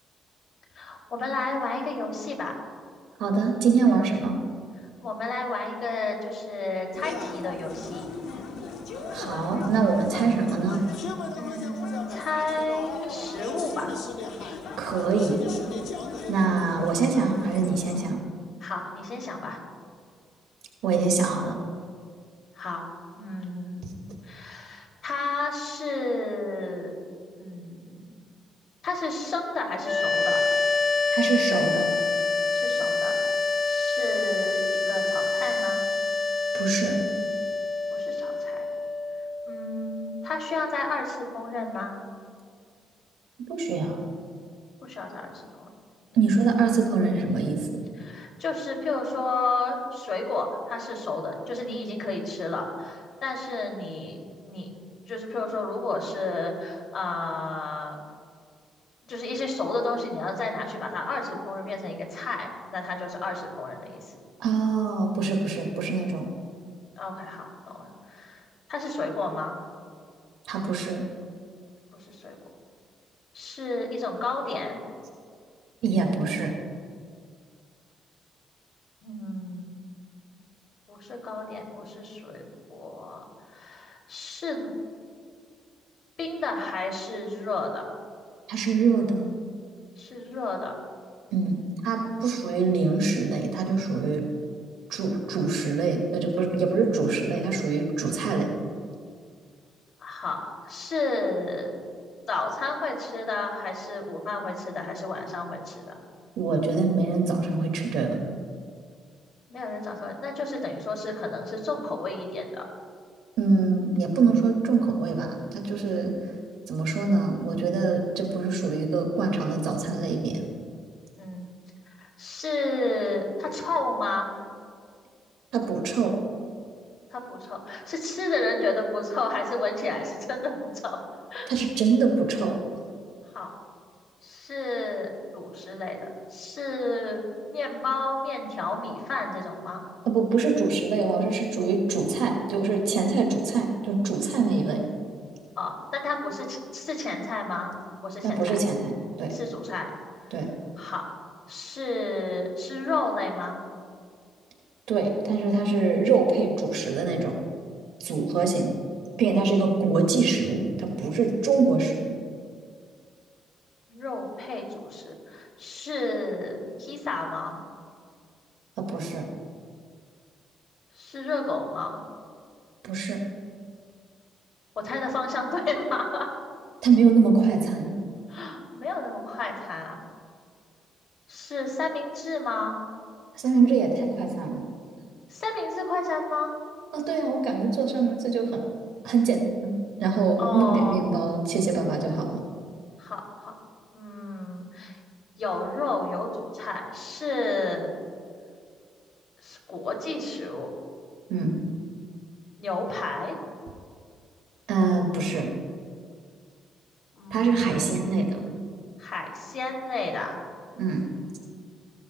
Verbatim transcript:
我们来玩一个游戏吧。好的，今天玩什么？我们来玩一个就是猜题的游戏。好，那我们猜什么呢？嗯，猜食物吧。可以。那我先想还是你先想？好，你先想吧。我已经想好了。好，嗯，它是，嗯，它是生的还是熟的？它是熟的。是熟的，是一个炒菜吗？不是。不是炒菜。嗯，它需要在二次烹饪吗？不需要。不需要在二次烹饪。你说的二次烹饪是什么意思？就是譬如说水果它是熟的，就是你已经可以吃了，但是你你就是譬如说，如果是呃，就是一些熟的东西，你要再拿去把它二次烹饪变成一个菜，那它就是二次烹饪的意思。哦，不是不是不是那种。OK， 好，懂了。它是水果吗？它不是。不是水果，是一种糕点。也不是。嗯，不是糕点，不是水果，是冰的还是热的？它是热的。是热的。嗯，它不属于零食类，它就属于主主食类，那就不是也不是主食类，它属于主菜类。好，是早餐会吃的，还是午饭会吃的，还是晚上会吃的？我觉得没人早上会吃这个。没有人早上会，那就是等于说是可能是重口味一点的。嗯，也不能说重口味吧，它就是怎么说呢？我觉得这不是属于一个惯常的早餐类别。嗯，是它臭吗？它不臭。它不臭，是吃的人觉得不臭，还是闻起来是真的不臭？它是真的不臭。好，是主食类的，是面包、面条、米饭这种吗？啊不，不是主食类了，这是属于主菜，就是前菜、主菜，就是主菜那一类。哦，但它不是是前菜吗？不是前菜。不是前菜，对。是主菜。对。好，是是肉类吗？对，但是它是肉配主食的那种组合型，并且它是一个国际食物，它不是中国食物。肉配主食是披萨吗？啊，不是。是热狗吗？不是。我猜的方向对吗？它没有那么快餐。没有那么快餐啊。是三明治吗？三明治也太快餐了。三明治快餐吗？啊，对啊，我感觉做三明治就很很简单，然后弄点面包，切切巴巴就好了。好好，嗯，有肉有主菜，是是国际食物。嗯。牛排？呃，不是，它是海鲜类的。海鲜类的。嗯。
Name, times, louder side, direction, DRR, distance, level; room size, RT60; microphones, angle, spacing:
voice 1, 0.7-2.5 5.0-8.1 11.4-13.9 18.6-19.6 22.6-22.8 23.1-27.0 27.4-28.1 28.8-30.4 32.5-33.1 33.7-34.6 34.8-35.8 37.9-38.6 39.5-42.0 44.8-45.7 46.1-46.5 47.9-54.2 54.5-54.7 55.1-58.0 59.1-64.0 67.0-68.4 68.7-69.5 72.1-72.4 73.3-74.8 79.0-79.8 80.9-84.7 86.2-87.8 90.0-90.7 100.0-101.8 102.3-105.8 109.5-112.7 121.2-121.5 122.0-124.3 127.1-131.0 131.3-131.5 133.3-133.5 134.2-139.8 145.6-147.7 148.0-148.6 149.3-149.9 150.8-151.0 151.5-153.6 163.9-167.6 170.9-172.0 174.8-176.3 178.3-180.0 181.3-182.8 185.3-186.5 190.4-191.0 193.0-193.5 193.9-195.0 195.4-197.9 199.4-200.7 202.6-203.4 207.1-208.0 209.0-210.4, left 3 dB, 60° left, 2 dB, 2.6 m, -31 dB
voice 2, 3.2-4.4 9.1-10.9 14.8-15.4 16.3-18.2 20.8-21.6 31.1-31.9 36.5-37.0 43.5-44.0 46.1-47.8 64.4-66.3 70.5-71.0 75.8-76.5 88.5-89.3 91.3-94.3 94.9-98.5 106.4-108.3 113.4-116.2 116.7-120.5 125.5-126.2 131.5-132.6 140.1-144.8 148.2-149.4 150.3-150.5 154.9-157.4 158.0-158.8 159.2-162.2 168.8-169.3 172.8-173.2 176.8-178.0 183.3-184.7 186.9-188.6 189.0-192.4 201.3-201.6 204.7-205.5 207.3-208.4 210.8-211.1, right 4 dB, 90° right, 2 dB, 1.9 m, -24 dB
sound 1, 6.9-18.1, left 4 dB, 85° left, 1.0 m, -37 dB
sound 2, 29.8-40.9, left 3 dB, 35° left, 1.7 m, -27 dB
19.0 x 12.5 x 2.2 m, 2.1 s
cardioid pair, 90°, 0 cm